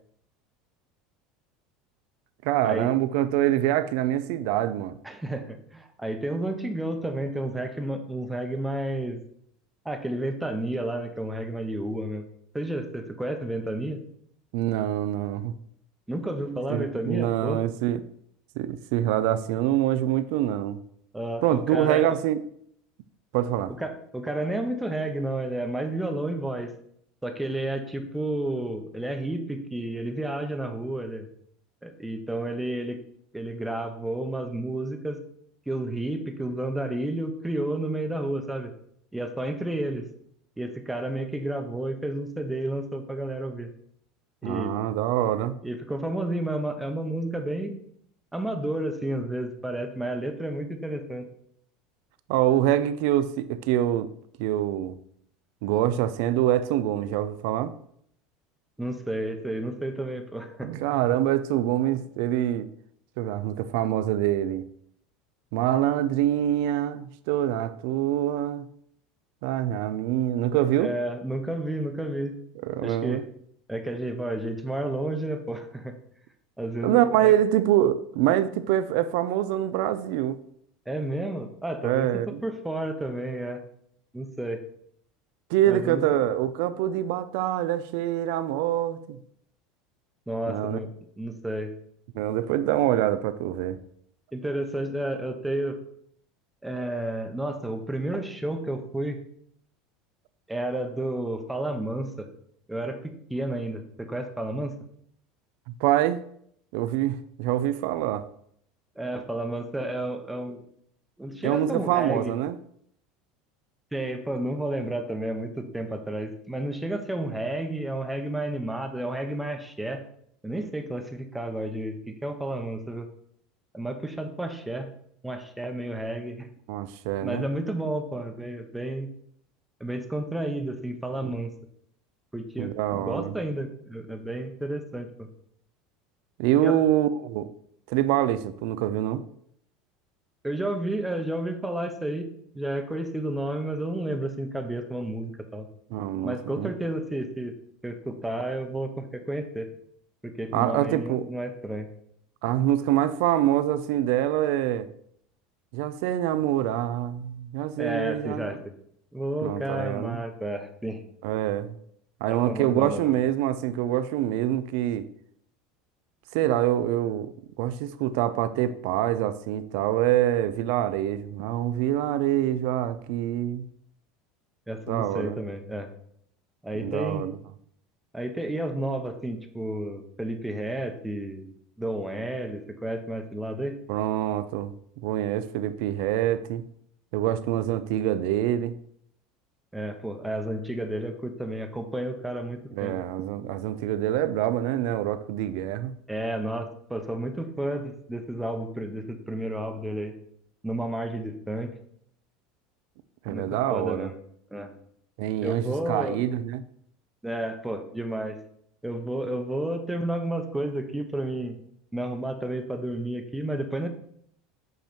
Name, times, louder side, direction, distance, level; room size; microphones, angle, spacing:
voice 1, 2.4-5.0 14.5-15.5 16.7-18.0 18.6-20.8 21.4-22.4 23.3-23.7 44.4-45.5 52.3-54.1 54.4-55.0 55.6-57.7 60.6-62.7 63.2-64.7 65.5-68.7 69.4-70.9 72.6-73.2 76.8-80.4 81.8-82.4 85.5-89.2 90.5-90.8 92.1-93.8 105.7-106.2 106.7-108.2 111.4-112.6 126.7-127.5 131.2-131.3 132.6-133.3 136.4-137.5 137.9-139.2 145.9-146.7 150.5-151.3 152.4-154.9 155.7-158.6 159.4-160.2 161.2-161.7 162.2-165.0 166.3-167.3 167.6-173.7 174.9-175.4 176.8-177.4 183.9-184.7 185.0-186.6 187.1-188.8 192.7-195.9 203.2-204.1 205.2-206.6, right 12 dB, 70° right, 0.4 m, -25 dB
voice 2, 5.0-9.2 9.8-12.2 12.5-14.0 16.1-17.6 21.1-22.1 23.8-26.7 27.2-31.3 31.8-33.0 33.3-35.2 35.7-38.7 39.1-40.0 40.6-43.7 44.4-44.7 45.6-47.8 48.3-51.3 58.8-60.7 70.8-72.4 72.8-73.2 73.7-75.9 76.6-77.3 80.9-83.6 84.1-84.6 85.7-86.0 90.3-90.9 91.2-91.7 94.3-95.8 96.6-99.2 100.5-102.3 102.7-104.7 109.0-110.6 111.2-112.3 113.9-120.0 120.4-123.1 123.7-124.9 125.2-126.5 127.2-129.1 129.8-131.5 132.3-135.3 136.6-136.7 140.4-145.7 146.2-147.6 147.8-149.7 150.2-151.9 157.8-158.7 159.1-161.0 162.2-163.2 174.7-175.9 176.6-177.3 178.1-181.5 181.8-183.8 189.7-193.0 196.1-200.2 200.6-201.7 203.3-204.2 204.5-204.8 205.4-206.2 207.2-208.4 208.8-211.6 211.9-213.9, right 1 dB, 5° right, 0.7 m, -31 dB
7.7 x 3.1 x 5.1 m
supercardioid pair, 150°, 0 cm